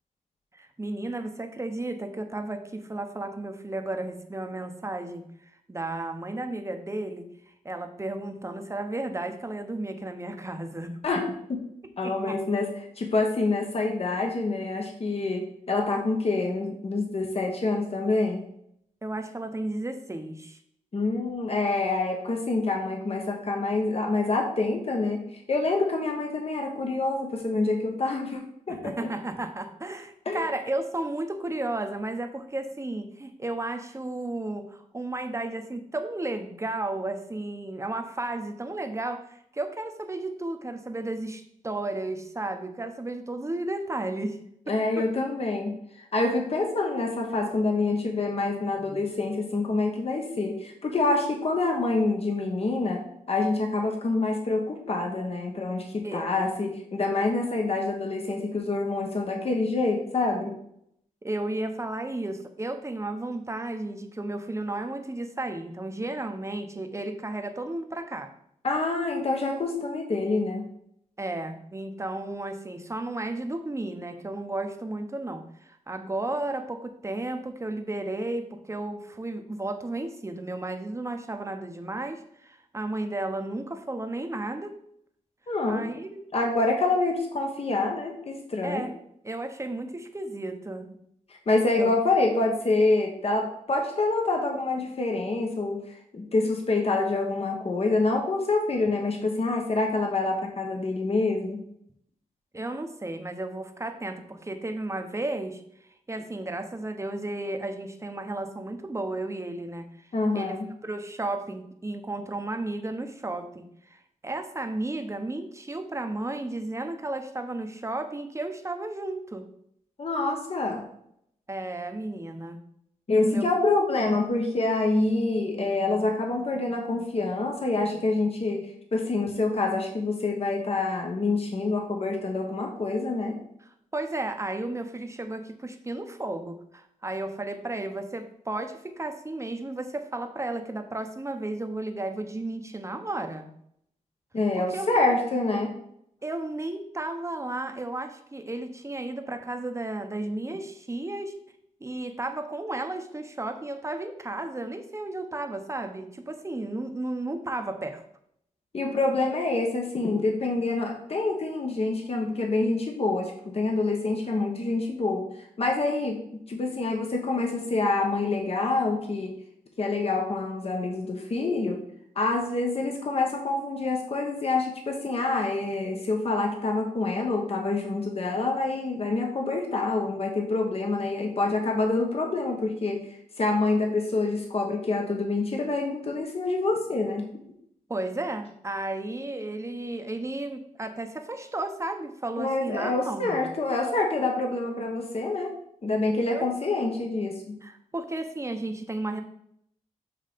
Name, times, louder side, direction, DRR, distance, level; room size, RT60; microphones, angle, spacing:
voice 1, 0.5-5.3 5.7-7.3 7.6-10.9 12.0-12.4 19.0-20.6 28.7-44.4 44.7-45.0 56.0-56.4 61.2-68.3 71.2-84.8 85.7-86.2 88.6-88.9 89.2-90.9 91.8-91.9 102.5-105.6 106.1-110.1 110.3-119.4 121.5-122.6 123.2-123.5 133.9-143.5 144.6-145.0 146.2-151.4 151.8-158.0 187.9-193.4 196.3-196.5 197.6-199.2, right 2 dB, 20° right, 6 dB, 0.9 m, -33 dB
voice 2, 11.0-11.6 12.0-12.7 13.0-18.4 20.9-29.1 30.2-30.5 44.7-60.5 68.6-70.7 85.5-85.9 86.3-88.8 91.5-95.8 96.1-101.6 110.1-110.7 120.0-120.8 123.1-128.6 128.9-133.4 144.3-145.7 158.7-165.3 165.6-166.2 166.5-169.3 169.8-171.8 172.2-183.0 183.4-187.3 192.4-195.5 195.8-197.6, left 3 dB, 45° left, 2 dB, 1.2 m, -26 dB
7.6 x 3.1 x 5.2 m, 0.71 s
cardioid pair, 75°, 14 cm